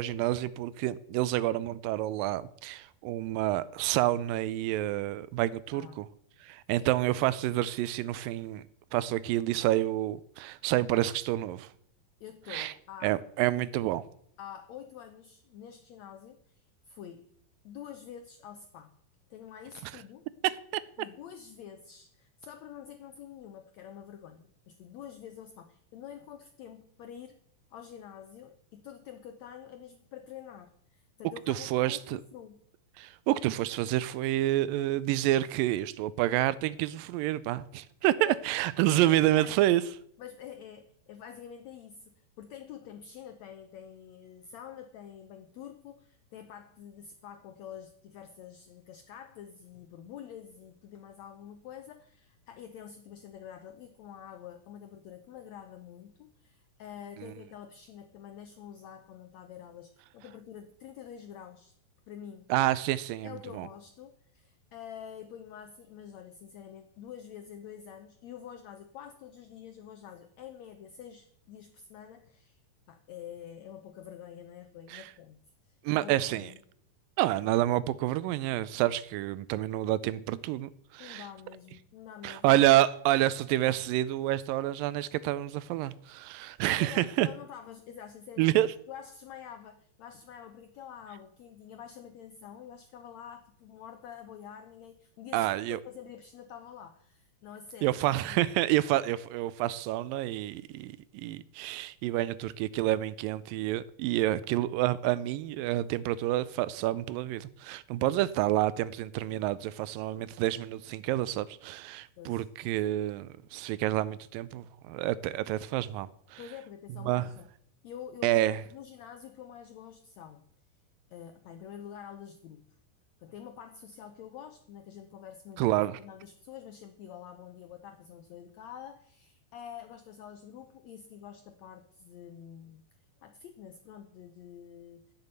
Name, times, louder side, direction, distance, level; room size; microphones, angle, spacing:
voice 1, 0.0-6.1 6.4-8.6 8.9-11.7 12.5-12.7 13.0-14.1 20.4-20.5 31.5-32.2 33.0-39.8 62.5-63.7 74.9-75.0 75.8-76.5 77.2-81.2 82.2-87.3 88.4-88.7 95.3-95.8 97.8-116.4 117.1-117.3 118.2-118.6 125.6-126.0, right 15 dB, 80° right, 2.2 m, -28 dB
voice 2, 12.2-13.2 14.4-17.3 17.6-18.9 19.3-20.3 21.0-27.4 27.7-32.6 38.2-38.4 38.8-39.7 40.2-61.8 62.1-62.5 63.2-72.6 72.9-75.4 75.6-76.6 81.0-82.6 86.7-98.5 112.2-112.4 116.4-117.5 117.8-120.4 121.1-122.7 123.2-132.8 133.2-135.1, left 9 dB, 85° left, 1.5 m, -47 dB
11.0 x 7.2 x 7.9 m
omnidirectional pair, 4.1 m